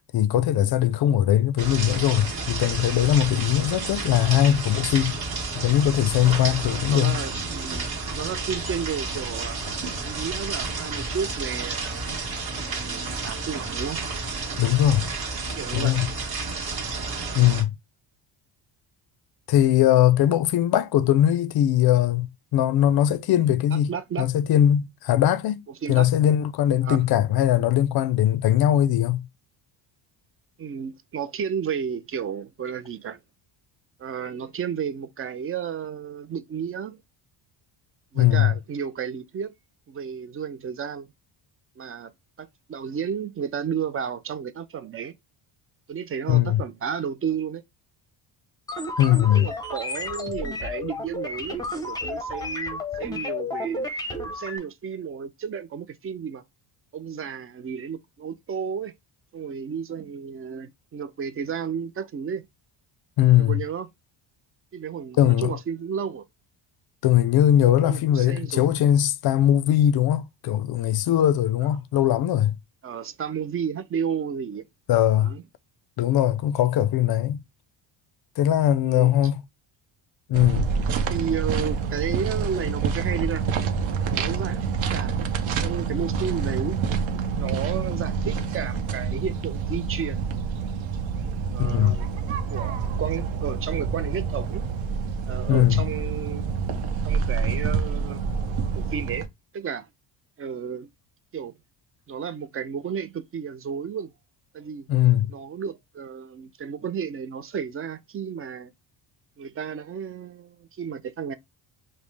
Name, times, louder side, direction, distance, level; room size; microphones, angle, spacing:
voice 1, 0.1-5.2 5.5-7.2 14.6-15.1 15.7-16.1 17.3-17.7 19.5-23.9 24.2-25.6 25.9-29.2 38.2-38.5 46.3-46.6 49.0-49.5 63.2-63.6 65.2-65.5 67.0-72.6 74.9-75.3 76.0-77.4 78.4-79.4 80.3-80.7 91.6-92.0 95.5-95.8 104.9-105.3, left 12 dB, 50° left, 0.5 m, -20 dB
sound 1, 1.6-17.6, right 3 dB, 45° right, 1.5 m, -31 dB
voice 2, 6.6-9.6 10.0-12.2 12.7-14.0 15.6-15.9 23.7-24.3 25.8-26.1 26.8-27.0 30.6-33.2 34.0-37.0 38.1-39.5 39.9-41.1 41.8-42.1 42.4-45.1 45.9-47.6 49.4-53.9 54.2-56.4 56.9-58.9 59.3-62.4 63.4-63.9 64.7-66.2 67.8-68.7 72.8-74.7 75.2-75.4 78.8-79.1 81.1-83.4 84.1-85.2 85.6-86.8 87.4-90.3 91.5-92.1 92.5-94.6 95.3-96.5 97.0-98.2 98.7-99.3 99.5-99.9 100.4-100.9 101.3-101.5 102.1-104.1 104.5-104.9 105.3-108.7 109.4-111.3, right 7 dB, 30° right, 0.3 m, -32 dB
sound 2, 48.7-54.6, left 1 dB, 10° left, 0.6 m, -32 dB
sound 3, 80.3-99.3, right 5 dB, 65° right, 0.9 m, -27 dB
5.1 x 2.1 x 3.2 m
cardioid pair, 115°, 50 cm